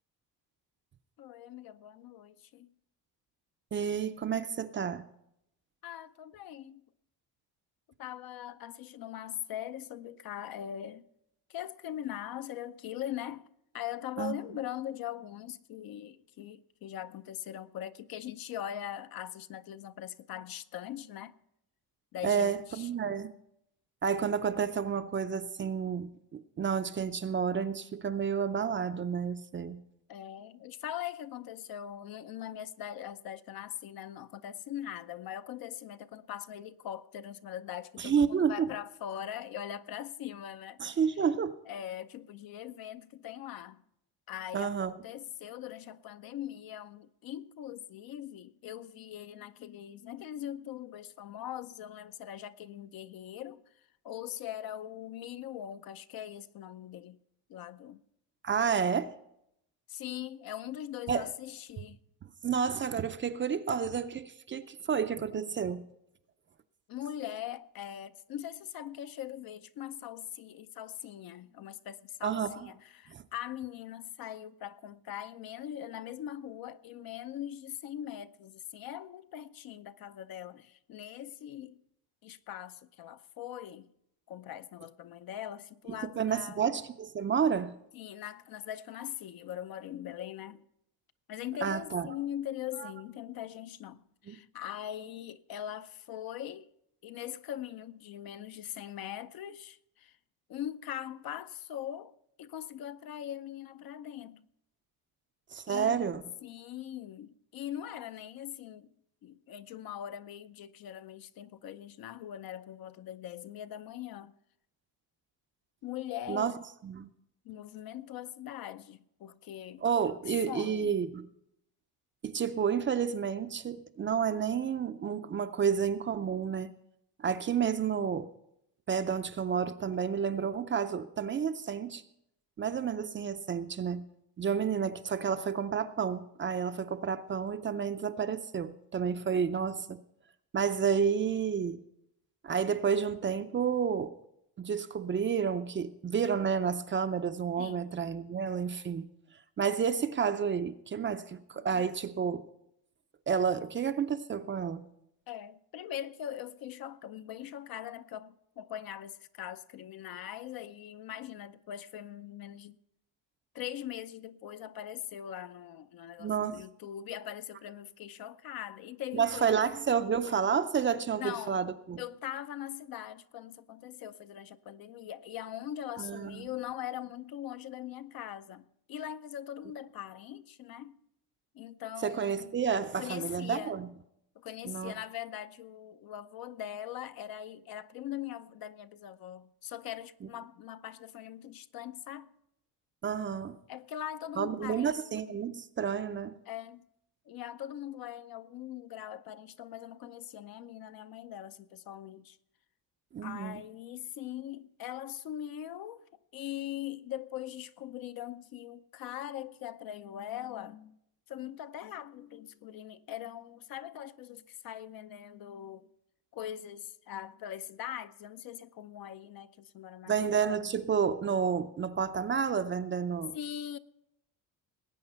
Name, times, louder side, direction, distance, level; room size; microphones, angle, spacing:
voice 1, 1.2-2.7 5.8-6.8 8.0-11.1 11.5-13.4 13.7-21.4 22.1-22.9 30.1-41.0 41.7-43.8 44.3-53.6 54.0-57.2 57.5-58.0 59.9-62.0 66.9-81.8 82.2-83.9 84.3-86.7 87.9-90.6 91.3-96.7 97.0-100.2 100.5-102.1 102.4-104.4 105.7-106.1 106.4-108.9 109.2-114.3 115.8-116.5 117.4-119.8 120.5-121.0 147.6-147.9 151.5-151.9 155.3-162.8 163.5-169.6 171.2-171.6 172.0-181.0 181.5-182.6 183.0-183.7 184.4-192.3 193.7-195.0 196.5-196.9 197.3-202.4 203.2-206.0 206.3-211.0 211.3-215.9 216.3-220.3 223.3-223.8, left 11 dB, 55° left, 0.6 m, -41 dB
voice 2, 3.7-5.0 14.2-14.3 22.2-23.3 24.0-29.8 38.0-38.7 40.8-41.6 44.5-44.9 58.4-59.1 61.1-61.3 62.4-65.8 72.2-72.7 73.1-73.2 86.2-87.7 91.6-92.1 92.8-92.9 94.3-94.4 105.5-106.2 116.3-116.5 116.8-117.1 119.8-121.3 122.2-126.7 127.2-128.3 128.9-132.0 132.6-134.0 134.4-140.0 140.5-141.8 142.4-144.1 144.6-149.1 149.6-152.4 153.3-154.9 166.2-166.6 169.1-172.0 176.0-176.5 182.0-183.9 184.7-184.9 193.0-193.6 194.4-196.3 203.1-203.6 220.1-223.3, right 7 dB, 30° right, 0.5 m, -30 dB
19.5 x 8.7 x 5.6 m
cardioid pair, 145°, 43 cm